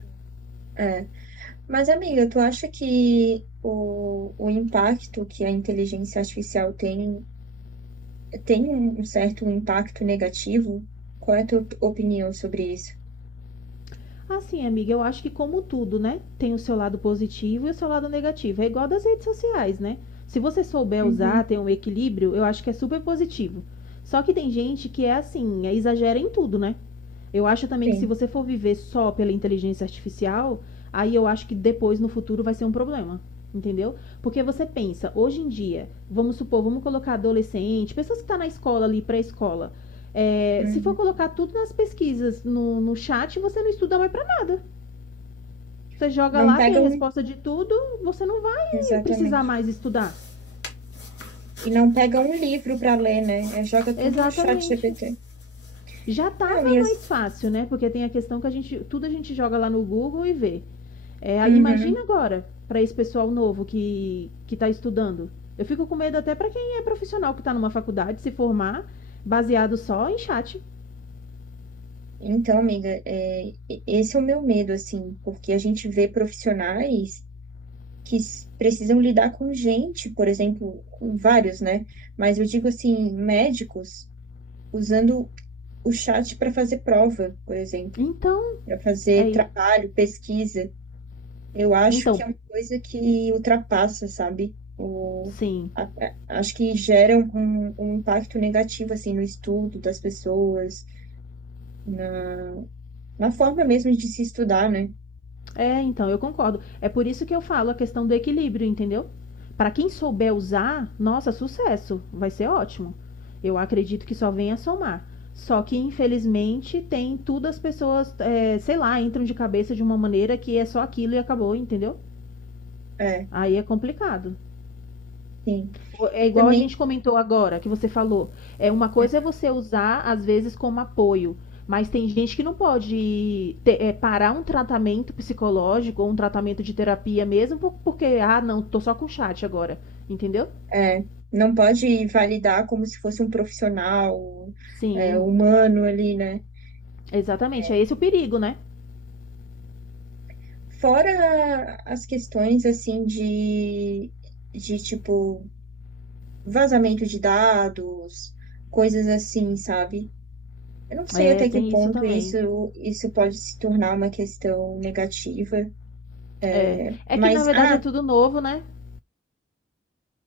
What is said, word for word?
É. Mas, amiga, tu acha que o, o impacto que a inteligência artificial tem tem um um certo impacto negativo? Qual é a tua opinião sobre isso? Assim, amiga, eu acho que como tudo, né? Tem o seu lado positivo e o seu lado negativo. É igual das redes sociais, né? Se você souber usar, Uhum. ter um equilíbrio, eu acho que é super positivo. Só que tem gente que é assim, é exagera em tudo, né? Eu acho também que se Sim. você for viver só pela inteligência artificial, aí eu acho que depois no futuro vai ser um problema. Entendeu? Porque você pensa, hoje em dia, vamos supor, vamos colocar adolescente, pessoas que estão na escola ali, pré-escola. É, se for Uhum. colocar tudo nas pesquisas no, no chat, você não estuda mais pra nada. Você joga Não lá, tem a pega um. resposta de tudo, você não vai precisar Exatamente. mais estudar. E não pega um livro para ler, né? É, joga tudo no chat Exatamente. G P T. Já Não, tava e as... mais fácil, né? Porque tem a questão que a gente, tudo a gente joga lá no Google e vê. É, aí Uhum. imagina agora, para esse pessoal novo que, que tá estudando. Eu fico com medo até para quem é profissional que tá numa faculdade se formar baseado só em chat. Então, amiga, é, e- esse é o meu medo, assim, porque a gente vê profissionais que s- precisam lidar com gente, por exemplo, com vários, né? Mas eu digo assim, médicos usando o chat para fazer prova, por exemplo, Então, para fazer é, trabalho, pesquisa. Eu acho que então, é uma coisa que ultrapassa, sabe? O, sim. a- a- acho que gera um, um impacto negativo, assim, no estudo das pessoas, na, na forma mesmo de se estudar, né? É, então, eu concordo. É por isso que eu falo a questão do equilíbrio, entendeu? Para quem souber usar, nossa, sucesso, vai ser ótimo. Eu acredito que só venha a somar. Só que, infelizmente, tem tudo as pessoas, é, sei lá, entram de cabeça de uma maneira que é só aquilo e acabou, entendeu? É, Aí é complicado. sim. É E igual a também, gente comentou agora, que você falou. É uma coisa é você usar, às vezes, como apoio. Mas tem gente que não pode ter- é, parar um tratamento psicológico ou um tratamento de terapia mesmo por- porque, ah, não, tô só com chat agora. Entendeu? é, não pode validar como se fosse um profissional, é, Sim, humano ali, né? exatamente. É esse o perigo, né? Fora as questões, assim, de, de tipo, vazamento de dados, coisas assim, sabe? Eu não sei É, até que tem isso ponto também. isso, isso pode se tornar uma questão negativa, É. É que na mas, verdade é ah, tudo novo, né?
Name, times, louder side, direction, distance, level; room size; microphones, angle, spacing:
voice 1, 0.8-7.2 8.5-10.8 11.3-12.9 21.0-21.4 27.9-28.1 40.6-41.0 46.3-47.0 48.7-49.4 51.6-55.2 55.9-56.0 56.5-56.9 61.4-62.0 72.2-77.1 78.1-84.0 84.7-85.3 85.8-87.9 88.7-90.7 91.5-94.5 94.8-95.4 95.8-100.8 101.9-102.7 103.2-104.9 123.0-123.3 125.5-125.7 126.4-126.7 140.7-141.1 141.3-146.4 147.6-147.7 150.8-154.1 154.5-155.5 156.5-158.3 158.7-160.1 160.9-165.7 166.4-167.8, right 4 dB, 50° right, 0.5 m, -22 dB
voice 2, 14.3-20.0 20.3-23.6 24.1-26.8 27.3-30.6 30.9-33.2 33.5-34.0 34.2-39.7 40.1-44.6 46.0-50.1 54.0-54.7 56.1-60.6 61.2-65.3 65.6-68.8 69.3-70.6 88.0-88.6 89.2-89.4 91.9-92.2 95.3-95.7 105.6-109.1 109.6-112.9 113.4-115.0 115.4-122.0 123.3-124.4 126.0-131.3 131.7-139.8 140.1-140.5 144.8-145.3 147.1-148.6 161.1-162.3 166.5-168.6, left 5 dB, 50° left, 0.3 m, -23 dB
sound 1, 49.5-57.6, left 2 dB, 90° left, 2.7 m, -46 dB
7.3 x 4.6 x 3.2 m
head